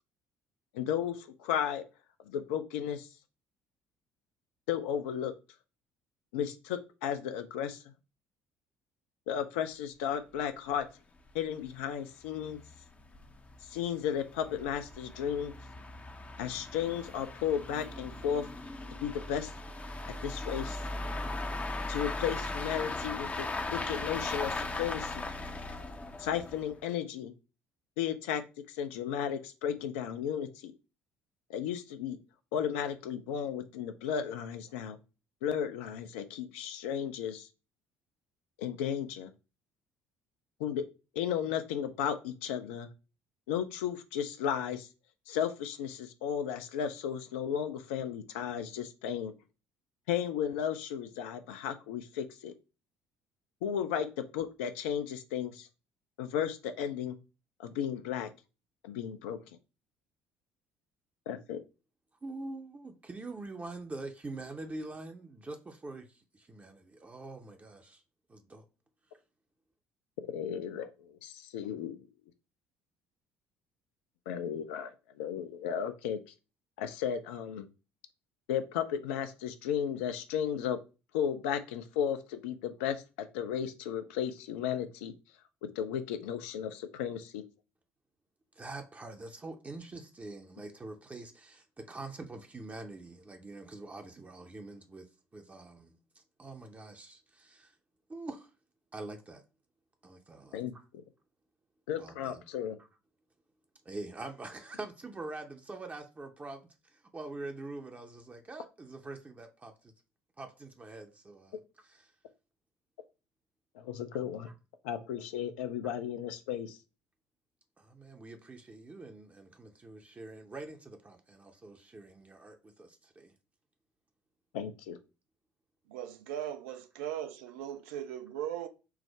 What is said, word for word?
and those who cried of the brokenness still overlooked, mistook as the aggressor, the oppressor's dark black hearts hidden behind scenes, scenes of their puppet master's dreams, as strings are pulled back and forth to be the best at this race, to replace humanity with the wicked notion of supremacy, siphoning energy, fear tactics and dramatics breaking down unity that used to be automatically born within the bloodlines, now blurred lines that keep strangers in danger, who they know nothing about each other, no truth, just lies. Selfishness is all that's left, so it's no longer family ties, just pain. Pain where love should reside, but how can we fix it? Who will write the book that changes things, reverse the ending of being black and being broken? That's it. Ooh, can you rewind the humanity line just before hu- humanity? Oh my gosh, that was dope. Hey, let me see. Melody line. Okay, I said, um, their puppet masters' dreams as strings are pulled back and forth to be the best at the race to replace humanity with the wicked notion of supremacy. That part, that's so interesting. Like to replace the concept of humanity, like you know, because we're obviously we're all humans with with um. Oh my gosh, Ooh, I like that. I like that a lot. Thank you. Good Well done. prompt, too. Hey, I'm I'm super random. Someone asked for a prompt while we were in the room, and I was just like, ah, it's the first thing that popped into, popped into my head. So uh, That was a good one. I appreciate everybody in this space. oh man, we appreciate you and and coming through, sharing, writing to the prompt, and also sharing your art with us today. Thank you. What's good? What's good? Salute to the room.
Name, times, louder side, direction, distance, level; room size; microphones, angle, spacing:
voice 1, 0.7-1.8 2.3-3.1 4.7-5.3 6.3-7.9 9.3-10.9 11.3-12.6 13.6-15.6 16.4-18.5 19.0-19.5 20.2-20.8 21.9-25.1 26.2-27.3 28.0-28.4 28.7-30.7 31.5-32.2 32.5-35.0 35.4-37.5 38.6-39.3 40.6-40.8 41.1-42.9 43.5-44.9 45.3-49.3 50.1-52.5 53.6-55.7 56.2-57.2 57.6-58.3 58.8-59.4 61.3-61.6 70.3-72.0 74.3-76.2 76.8-77.7 78.5-80.8 81.1-85.1 85.8-87.4 100.5-100.7 101.9-102.8 113.7-114.5 114.8-116.8 124.5-125.0, left 9 dB, 65° left, 0.5 m, -34 dB
sound 1, 10.4-10.5 10.7-10.8 11.3-11.4 11.7-11.8 12.4-26.8, left 2 dB, 20° left, 0.5 m, -38 dB
voice 2, 62.2-68.0 68.3-68.6 88.5-97.8 98.1-98.5 98.9-99.4 100.0-100.8 102.0-102.4 103.8-109.9 110.4-112.1 117.8-123.3, right 2 dB, 20° right, 0.7 m, -45 dB
voice 3, 125.9-128.7, right 11 dB, 65° right, 0.4 m, -38 dB
4.7 x 2.0 x 4.4 m
figure-of-eight pair, 55°, 7 cm